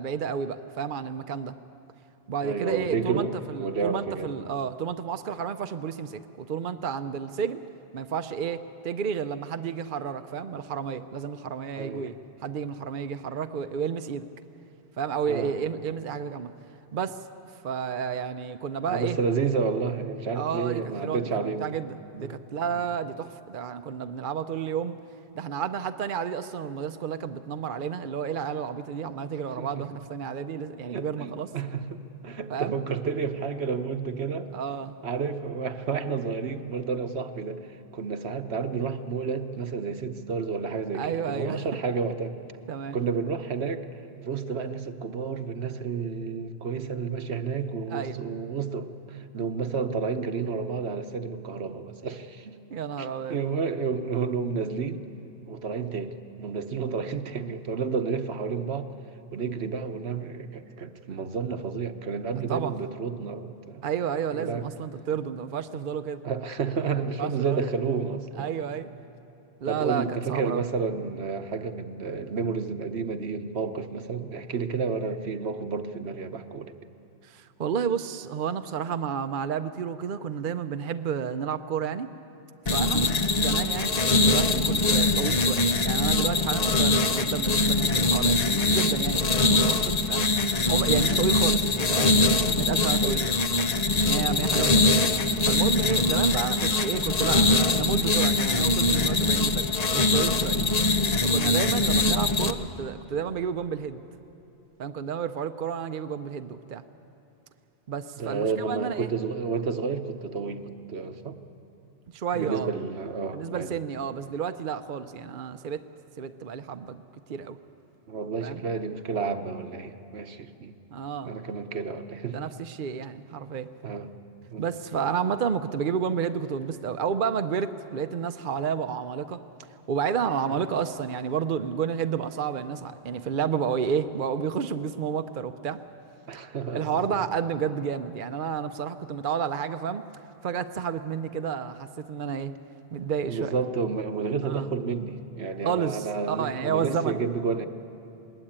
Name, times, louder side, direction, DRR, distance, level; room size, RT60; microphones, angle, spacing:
voice 1, 0.0-1.5 2.3-7.6 7.9-12.1 12.4-14.2 15.0-16.5 16.9-17.2 17.6-19.2 20.4-21.2 21.6-25.0 25.3-31.5 32.5-32.7 34.5-35.0 40.9-41.6 42.7-43.0 47.9-48.2 52.7-53.4 62.5-62.7 63.8-66.2 67.2-67.6 68.4-68.9 69.6-70.6 77.2-82.1 82.7-83.1 83.4-90.3 90.7-92.2 92.6-93.3 94.0-95.0 95.4-100.6 101.2-104.0 104.8-106.8 107.9-109.1 112.1-112.7 113.3-115.8 116.2-117.0 117.3-117.6 118.4-118.6 120.9-121.3 122.3-123.7 124.6-129.4 129.9-135.8 136.7-140.0 140.4-142.6 142.9-143.6 144.4-144.7 145.6-147.2, right 7 dB, 55° right, 9 dB, 0.8 m, -31 dB
voice 2, 2.4-4.3 11.8-12.1 15.3-15.5 18.9-21.8 22.2-22.3 22.7-22.8 29.6-30.0 30.8-34.5 35.0-37.7 37.9-42.3 42.9-43.9 44.2-52.5 53.0-55.0 55.4-58.9 59.3-63.8 64.4-64.7 66.2-68.5 69.7-76.7 83.0-83.3 91.1-91.2 93.0-93.2 94.3-94.7 100.6-100.7 108.2-111.4 112.3-113.7 118.1-120.7 121.2-122.4 123.8-124.1 124.5-124.6 130.5-130.6 136.3-137.2 143.3-147.7, right 5 dB, 70° right, 9 dB, 1.2 m, -31 dB
sound 1, 82.7-102.5, left 2 dB, 40° left, 0.9 m, -23 dB
20.0 x 20.0 x 8.8 m, 2.7 s
omnidirectional pair, 1.1 m